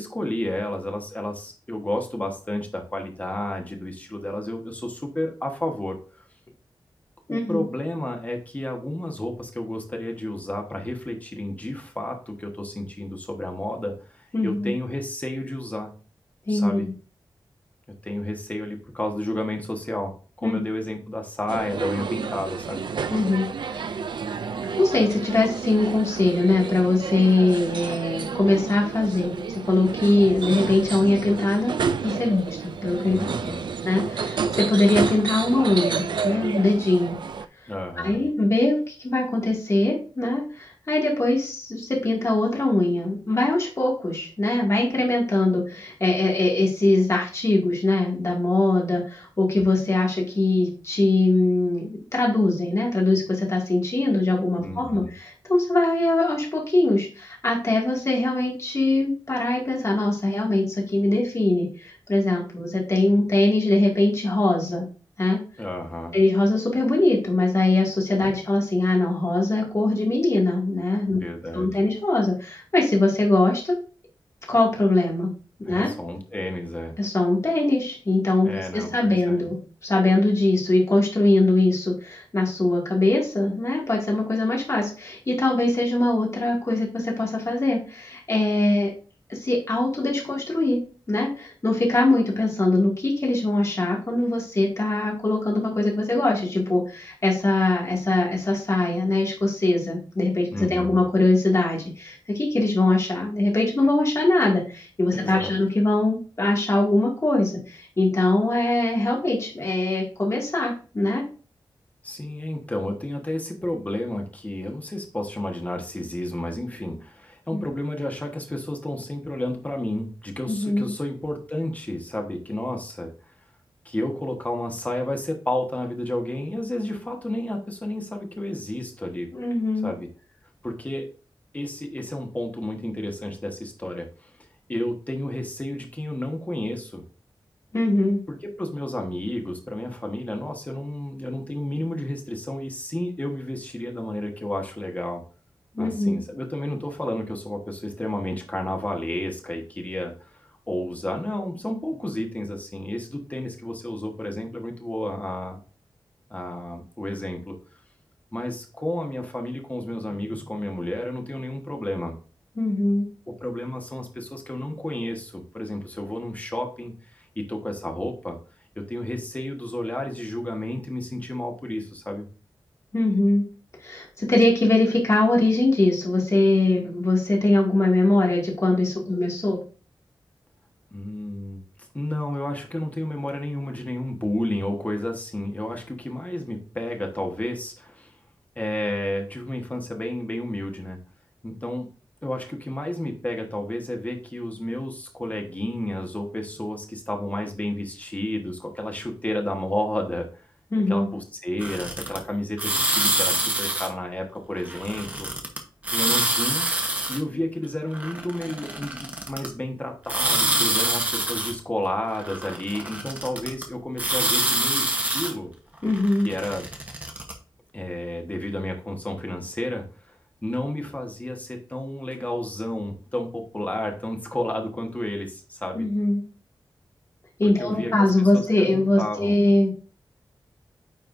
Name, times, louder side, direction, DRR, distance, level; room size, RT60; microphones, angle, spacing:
voice 1, 0.0-6.3 7.3-15.9 16.5-16.9 18.0-20.1 20.4-22.8 33.0-33.7 37.7-38.2 54.6-55.1 65.6-66.2 71.1-71.8 75.7-76.9 78.4-79.5 100.5-101.0 105.1-105.5 112.0-123.1 123.8-129.3 129.8-130.1 130.6-131.1 131.5-134.3 134.7-137.0 138.3-145.2 145.8-155.6 156.3-157.6 158.3-162.2 163.3-168.4 168.7-172.3 180.9-181.6 181.9-188.1 188.6-191.0 191.4-191.9 192.2-200.4 200.9-205.3 205.9-206.7 207.1-215.5 216.2-216.7 217.7-220.1 220.4-225.9 227.4-229.4, left 1 dB, 20° left, 2 dB, 1.3 m, -31 dB
voice 2, 7.3-7.6 14.3-14.7 16.5-16.9 20.4-20.6 23.1-23.8 24.8-31.8 32.0-33.2 33.8-37.2 38.0-64.9 65.2-65.4 66.1-71.2 71.5-73.8 74.5-75.3 75.7-75.9 77.0-88.9 89.3-90.8 91.1-111.3 117.5-117.6 120.5-120.9 129.3-129.9 137.7-138.2 145.7-146.2 162.6-163.1 172.9-173.5 173.8-179.6 200.7-201.1 215.8-216.3 225.7-226.2 227.4-229.7, left 2 dB, 35° left, -2 dB, 2.2 m, -22 dB
sound 1, 21.5-37.5, right 6 dB, 65° right, 0.4 m, -30 dB
sound 2, 201.6-202.2 202.6-203.9 204.7-205.6 205.8-207.2 207.9-209.5 210.1-211.5 212.1-213.6 214.0-215.3 215.9-217.3, right 1 dB, 20° right, 1.1 m, -25 dB
9.2 x 4.3 x 2.6 m, 0.38 s
wide cardioid pair, 105°, 8 cm